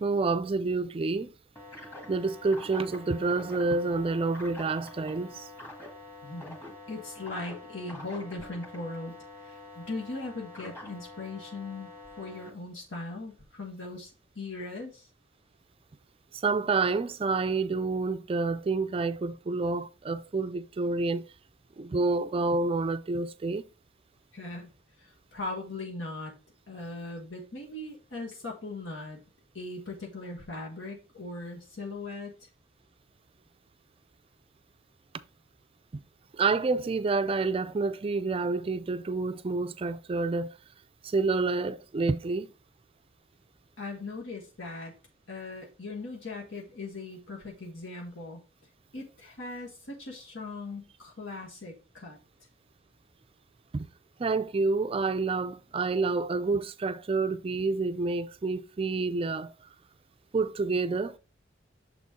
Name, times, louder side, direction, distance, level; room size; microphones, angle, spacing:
voice 1, 0.0-1.3 2.1-5.5 16.3-21.3 21.8-23.6 36.3-40.5 41.0-42.5 53.7-53.9 54.2-59.5 60.3-61.2, right 3 dB, 30° right, 0.4 m, -28 dB
sound 1, 1.5-12.5, left 2 dB, 15° left, 1.7 m, -46 dB
voice 2, 6.2-6.6 6.9-15.1 24.3-24.7 25.0-26.3 26.7-29.2 29.5-32.5 43.8-44.9 45.3-48.4 48.9-52.2, left 2 dB, 70° left, 1.4 m, -39 dB
6.9 x 4.1 x 3.6 m
head